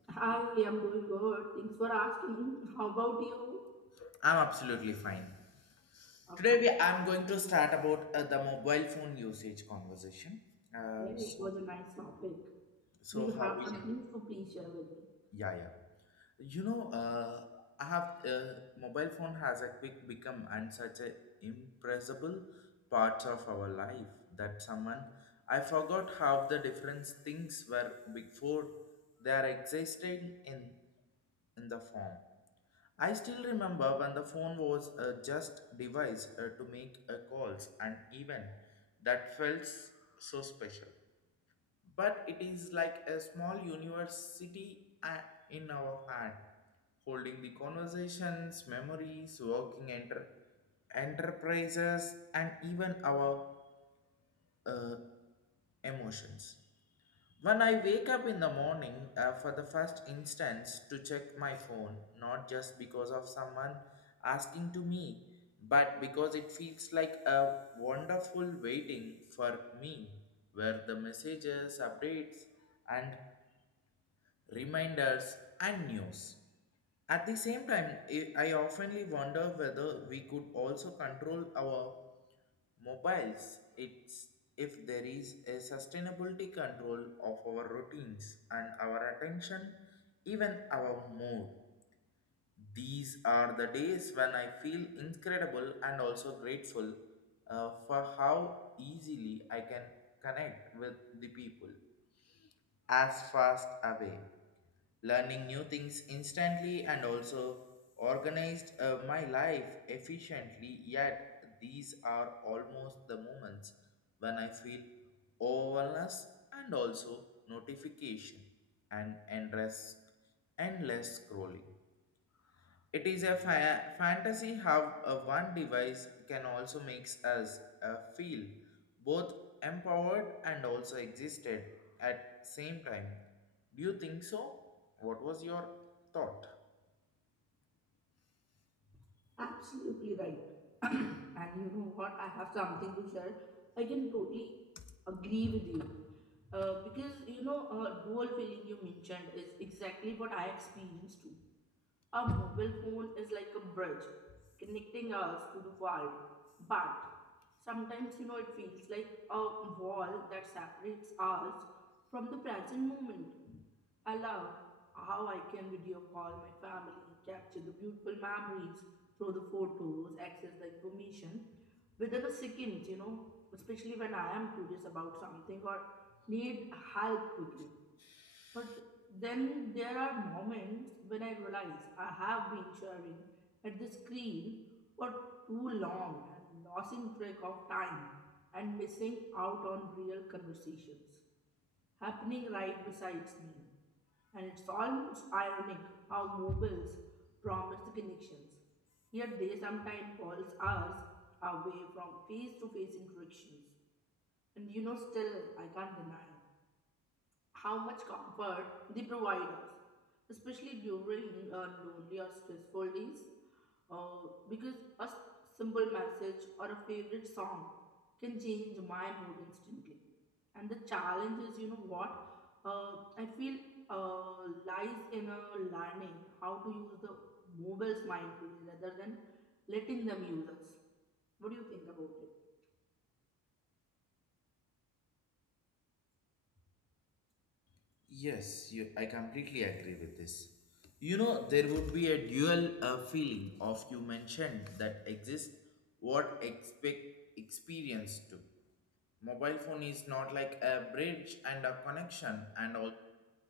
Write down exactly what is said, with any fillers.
Hi, I'm doing good. Thanks for asking. How about you? I'm absolutely fine. Today we, Okay. I'm going to start about uh, the mobile phone usage conversation. Uh, Okay, it was so, a nice topic. Do so you have how? something? So please share with me. Yeah, yeah. You know, uh, I have uh, mobile phone has a quick become and such a impressible parts of our life that someone I forgot how the different things were before they are existing in in the form. I still remember when the phone was uh, just device uh, to make uh, calls and even that felt so special. But it is like a small university uh, in our hand, holding the conversations, memories, working enter- enterprises, and even our uh, emotions. When I wake up in the morning uh, for the first instance to check my phone, not just because of someone asking to me, but because it feels like a wonderful waiting for me, where the messages, updates, and reminders and news. At the same time, I I oftenly wonder whether we could also control our mobiles. It's if there is a sustainability control of our routines and our attention, even our mood. These are the days when I feel incredible and also grateful uh, for how easily I can connect with the people as fast away, learning new things instantly and also organized uh, my life efficiently. Yet these are almost the moments when I feel overwhelmed and also notification and endless endless scrolling. It is a fa- fantasy how a one device can also makes us uh, feel both empowered and also existed at same time. Do you think so? What was your thought? Absolutely right. And you know what? I have something to share. I can totally agree with you. Uh, because you know, uh, dual feeling you mentioned is exactly what I experienced too. A mobile phone is like a bridge connecting us to the world, but sometimes you know it feels like a wall that separates us from the present moment. I love how I can video call my family, capture the beautiful memories through the photos, access the information within a second, you know, especially when I am curious about something or need help quickly. But then there are moments when I realize I have been staring at the screen for too long and losing track of time and missing out on real conversations happening right besides me. And it's almost ironic how mobiles promise the connections, yet they sometimes pulls us away from face-to-face interactions. And you know, still I can't deny how much comfort they provide us, especially during uh, lonely or stressful days. Uh, because a s- simple message or a favorite song can change my mood instantly. And the challenge is, you know what? Uh, I feel uh, lies in uh, learning how to use the mobiles mindfully rather than letting them use us. What do you think about it? Yes, you, I completely agree with this. You know, there would be a dual uh, feeling of you mentioned that exists what expect experience to. Mobile phone is not like a bridge and a connection and all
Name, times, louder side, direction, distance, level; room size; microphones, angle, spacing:
voice 1, 0.1-3.6 6.3-6.6 11.0-12.4 13.1-15.1 139.4-140.4 140.8-143.3 143.8-144.5 145.1-145.9 146.5-151.4 152.1-154.0 154.6-156.2 156.6-156.9 157.7-159.0 159.3-161.5 162.1-163.3 164.0-164.5 164.9-168.7 169.2-171.4 172.0-173.2 173.5-175.8 176.3-177.7 178.5-178.7 179.1-183.2 183.6-184.5 185.0-185.1 185.5-188.1 188.5-191.0 192.0-193.6 194.3-195.8 196.1-196.9 197.4-198.5 199.1-200.9 201.4-203.6 204.6-206.4 207.5-209.7 210.3-213.1 213.9-215.1 215.6-217.7 218.2-220.0 220.5-222.1 222.6-223.6 223.9-227.2 227.4-229.2 229.7-230.6 231.4-232.3, right 1 dB, ahead, 2.8 m, -41 dB
voice 2, 4.0-5.3 5.9-10.4 10.7-11.5 13.0-13.7 15.3-15.7 16.4-22.5 22.9-24.1 24.4-25.1 25.5-28.8 29.2-30.7 31.6-32.2 33.0-38.5 39.0-39.9 40.2-40.8 42.0-46.4 47.1-50.3 50.9-53.6 54.7-55.1 55.8-56.5 57.4-63.8 64.2-65.2 65.6-70.1 70.5-72.4 72.9-73.2 74.5-76.3 77.1-82.0 82.8-84.2 84.6-89.8 90.3-91.5 92.7-97.0 97.5-99.9 100.2-101.8 102.9-104.3 105.0-107.6 108.0-113.7 114.2-114.9 115.4-116.2 116.5-118.3 118.9-119.9 120.6-121.6 122.9-128.6 129.0-131.7 132.0-133.2 133.7-134.6 135.0-135.7 136.1-136.5 163.5-163.6 178.0-178.6 238.1-240.5 241.0-245.5 246.0-247.1 247.4-248.4 249.2-252.9, left 6 dB, 40° left, 1.0 m, -37 dB
19.5 x 8.4 x 2.6 m
supercardioid pair, 70°, 40 cm